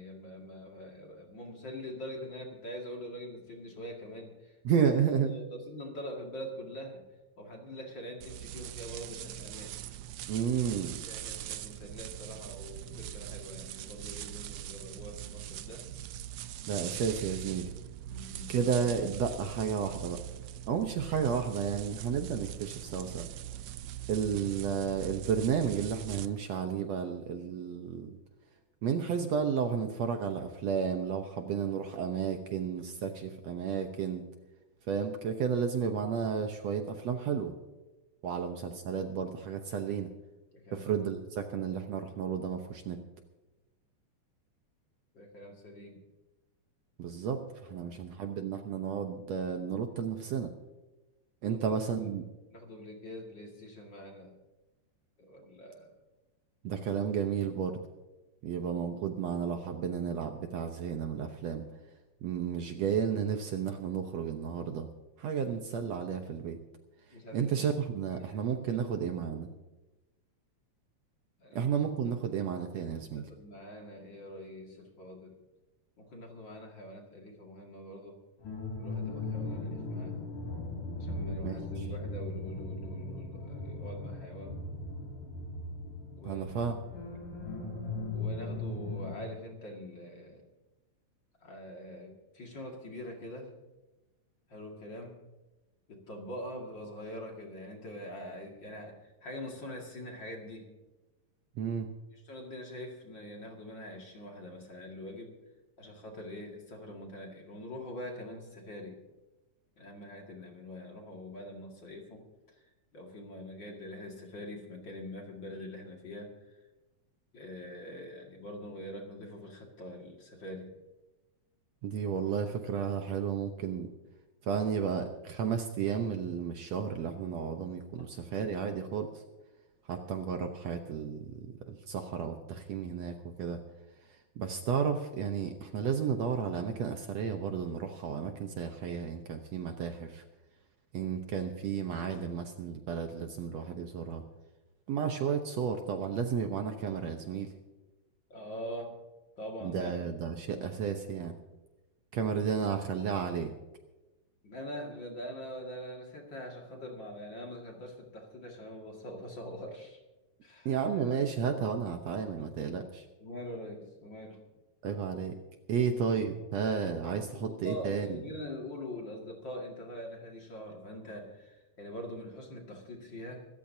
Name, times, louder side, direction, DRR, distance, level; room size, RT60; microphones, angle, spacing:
voice 1, 0.0-4.8 5.3-7.0 7.4-10.0 11.0-15.8 18.1-18.6 40.5-40.8 45.1-46.1 47.7-48.0 51.6-52.1 52.5-54.3 55.2-55.9 67.1-67.5 68.1-68.8 71.4-71.6 73.0-75.3 76.0-78.2 78.8-80.2 81.0-84.6 86.2-86.5 88.1-90.5 91.4-93.5 94.5-95.2 95.9-100.7 102.1-105.4 105.8-109.0 109.8-112.2 112.5-112.6 112.9-116.3 117.3-120.7 148.3-149.0 149.4-149.9 154.4-160.0 160.4-160.7 163.2-164.4 165.8-165.9 167.2-173.5, left 1 dB, 40° left, 0 dB, 2.5 m, -44 dB
voice 2, 4.7-5.4 10.3-11.0 16.7-17.7 18.5-20.2 20.7-23.3 24.1-28.1 28.8-34.2 34.9-37.5 38.2-40.1 40.7-43.0 47.0-50.5 51.4-52.2 56.6-57.8 58.4-61.7 62.2-64.9 65.2-66.6 67.3-69.5 71.5-73.3 81.4-81.9 86.2-86.8 101.6-101.9 121.8-123.9 124.5-129.1 129.9-133.6 134.4-140.2 140.9-144.2 144.9-147.5 149.6-151.4 152.1-153.5 160.7-163.1 164.8-165.4 165.7-168.2, right 7 dB, 65° right, 5 dB, 1.9 m, -32 dB
sound 1, 8.2-26.3, right 13 dB, 80° right, 1.4 m, -42 dB
sound 2, 78.4-89.3, left 2 dB, 90° left, 5.5 m, -38 dB
25.5 x 14.0 x 2.8 m, 1.1 s
omnidirectional pair, 3.6 m